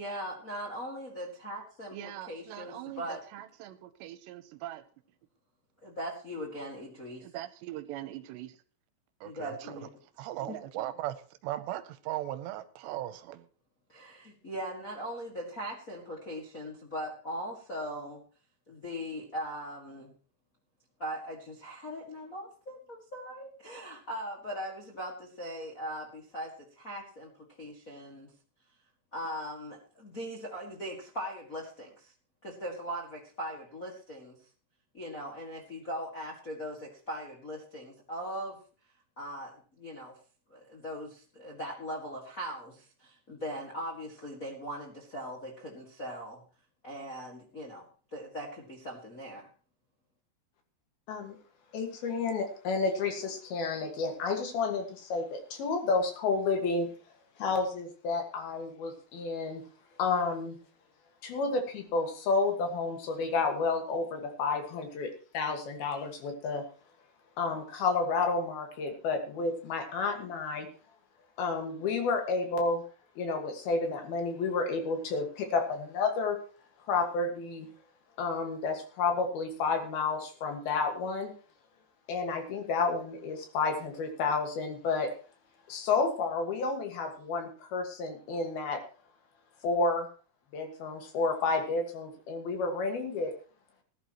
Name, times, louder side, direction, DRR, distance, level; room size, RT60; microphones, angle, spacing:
voice 1, 0.0-3.2 5.8-7.2 9.2-9.9 13.9-18.2 18.7-20.1 21.0-27.3 27.6-28.3 29.1-32.1 32.4-34.4 34.9-38.6 39.2-40.2 40.5-46.4 46.8-47.8 48.1-49.5, equal, 40° left, -1 dB, 1.2 m, -40 dB
voice 2, 1.9-4.8 7.2-8.6 9.2-9.8 10.2-13.5, right 14 dB, 85° right, 13 dB, 2.9 m, -39 dB
voice 3, 51.7-56.9 57.4-59.6 60.0-60.6 61.2-66.6 67.4-70.7 71.4-72.8 73.2-76.4 76.9-77.7 78.2-81.3 82.1-85.1 85.7-88.8 89.6-90.1 90.5-93.3, left 4 dB, 65° left, 4 dB, 3.5 m, -30 dB
19.0 x 11.5 x 3.1 m, 0.39 s
omnidirectional pair, 5.0 m